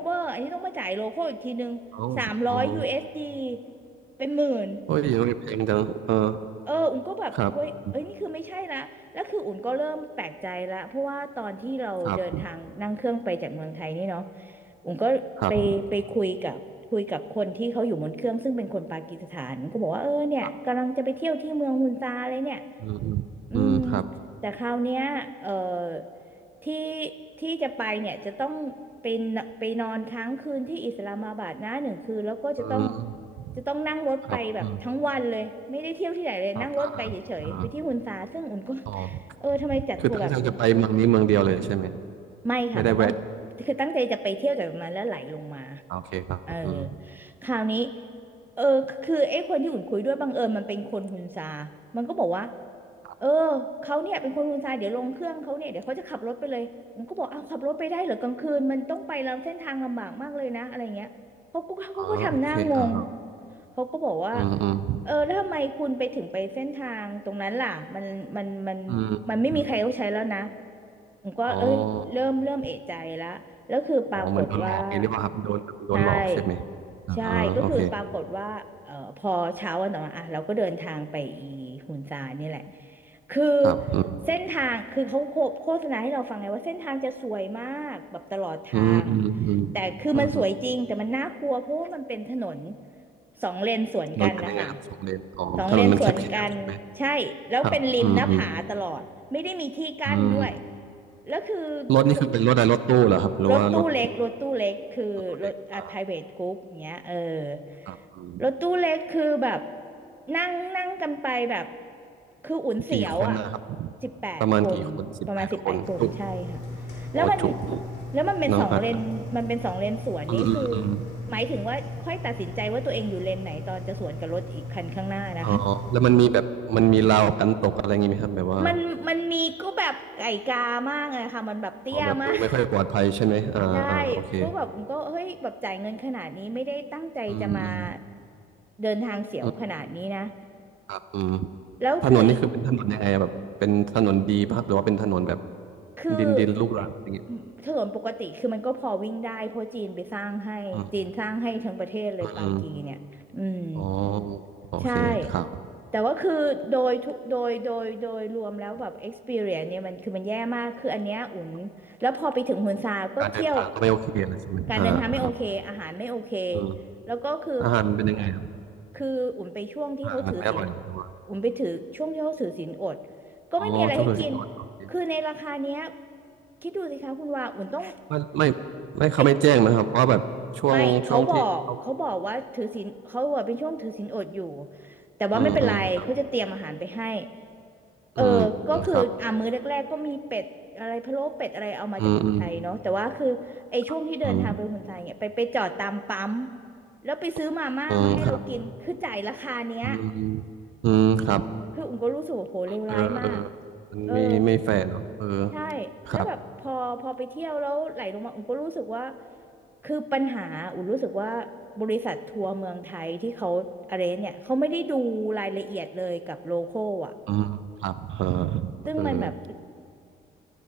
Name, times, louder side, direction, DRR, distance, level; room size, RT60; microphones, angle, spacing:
voice 1, 0.0-1.8 2.2-3.6 4.2-4.8 6.7-8.9 9.1-14.3 14.8-16.6 16.9-22.6 23.5-24.0 24.4-26.1 26.6-28.8 29.0-32.9 33.6-40.6 42.4-43.1 43.6-45.8 46.5-48.0 48.6-52.5 53.2-56.7 57.0-61.1 61.5-63.0 63.8-64.5 65.1-70.5 71.2-73.4 73.7-75.1 75.9-76.4 77.1-82.6 83.3-83.8 84.3-89.2 89.7-92.8 93.4-94.8 95.5-99.1 99.3-100.6 101.2-102.2 103.5-107.6 108.4-109.6 110.3-111.7 112.4-113.4 114.0-115.0 115.3-116.6 117.0-117.5 118.1-120.9 121.3-125.6 128.6-132.5 133.7-138.0 138.8-140.3 141.8-142.4 146.0-146.5 147.3-153.0 153.3-153.9 154.8-155.3 155.9-161.7 162.0-163.7 164.7-166.6 167.1-167.7 168.9-170.7 171.3-173.0 173.5-174.4 174.9-175.9 176.6-177.9 179.2-179.3 180.7-184.7 185.2-187.3 188.2-190.5 190.7-196.5 197.0-200.0 201.8-203.4 204.1-204.4 205.5-209.1 209.8-211.5 211.8-217.1 218.9-219.5, right 2 dB, 10° right, 11 dB, 0.6 m, -29 dB
voice 2, 2.5-2.8 4.9-6.4 7.4-7.5 12.0-12.4 15.4-15.5 22.8-23.2 23.5-24.0 32.6-33.1 33.5-33.6 34.3-34.8 36.6-37.0 37.4-37.7 38.9-39.1 40.0-42.0 42.7-43.1 45.9-46.9 53.0-53.1 62.0-62.3 62.5-63.0 64.3-65.0 68.9-69.2 71.5-72.0 74.1-75.6 75.9-76.6 77.1-77.9 83.6-84.0 88.7-89.8 90.1-90.4 94.2-94.7 95.0-96.0 96.7-96.8 97.6-97.8 98.0-98.4 100.1-100.5 101.9-103.8 105.4-105.9 107.9-108.4 112.9-113.5 113.8-113.9 114.4-114.8 115.4-116.1 117.2-117.5 118.5-118.8 120.3-121.0 125.4-128.7 131.9-134.5 137.3-137.9 139.4-139.5 140.9-141.5 142.0-143.3 143.6-145.4 146.1-147.2 150.7-150.9 152.2-152.6 153.8-154.4 154.7-155.5 163.2-165.3 166.5-166.8 167.6-168.5 170.0-171.1 173.6-174.4 174.8-174.9 178.1-178.6 178.9-180.2 180.5-181.5 185.3-185.8 188.2-189.0 192.0-192.5 194.2-194.6 197.9-198.4 199.8-200.5 200.8-201.4 202.9-203.5 203.9-205.5 206.1-206.3 217.3-218.7 219.0-219.3, right 12 dB, 75° right, 14 dB, 0.5 m, -24 dB
Engine, 115.8-125.9, left 2 dB, 65° left, 4.9 m, -36 dB
16.0 x 14.0 x 5.5 m, 2.4 s
cardioid pair, 90°, 20 cm